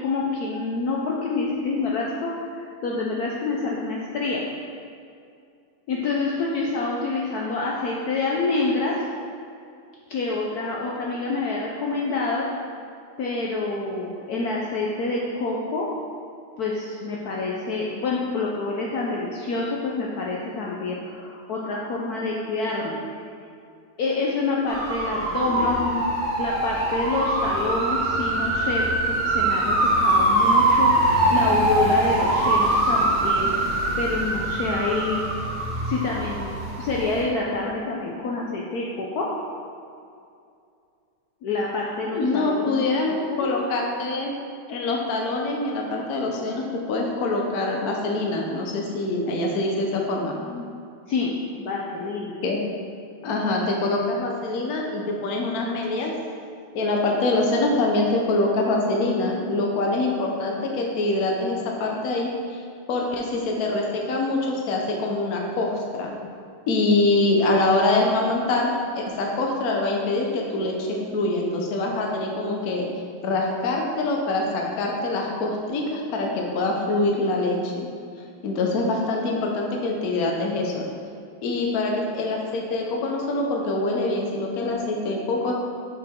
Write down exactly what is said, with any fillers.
como que no porque me dicen que si me rasco, donde me rasque me sale una estría. Entonces, pues yo estaba utilizando aceite de almendras que otra, otra amiga me había recomendado, pero el aceite de coco, pues me parece, bueno, por lo que huele tan delicioso, pues me parece también otra forma de cuidarme. E- Eso en la parte del abdomen, la parte de los talones, sí, no sé, porque se me ha resecado mucho, la aureola de los senos también, pero no sé ahí si también sería de hidratarme también con aceite de coco, la parte de los No, talones. pudieras colocarte en los talones y en la parte de los senos, te puedes colocar vaselina. No sé si allá se dice de esa forma. Sí, vaselina. Que, ajá, te colocas vaselina y te pones unas medias. Y en la parte de los senos también te colocas vaselina, lo cual es importante que te hidrates esa parte ahí, porque si se te reseca mucho, se hace como una costra. Y a la hora de amamantar, esa costra va a impedir que tu leche fluya. Entonces vas a tener como que rascártelo para sacarte las costricas para que pueda fluir la leche. Entonces es bastante importante que te hidrates eso. Y para que el aceite de coco no solo porque huele bien, sino que el aceite de coco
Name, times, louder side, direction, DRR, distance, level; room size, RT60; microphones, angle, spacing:
voice 1, 0.0-4.4 5.9-9.1 10.1-12.5 13.2-15.9 16.6-22.9 24.0-26.0 26.4-33.5 34.0-35.2 35.9-39.3 41.4-43.5 50.5-50.7 51.1-51.3 51.6-52.4, left 3 dB, 80° left, -3 dB, 0.8 m, -27 dB
sound 1, 24.7-37.2, right 1 dB, 75° right, 2.3 m, -23 dB
voice 2, 25.4-25.7 42.1-43.1 43.4-44.3 44.7-50.4 52.4-52.6 53.2-56.1 56.7-62.6 62.9-66.1 66.7-72.9 73.2-77.9 78.4-80.8 81.4-85.5, left 2 dB, 55° left, 0 dB, 1.1 m, -24 dB
7.4 x 4.8 x 3.6 m, 2.4 s
omnidirectional pair, 2.4 m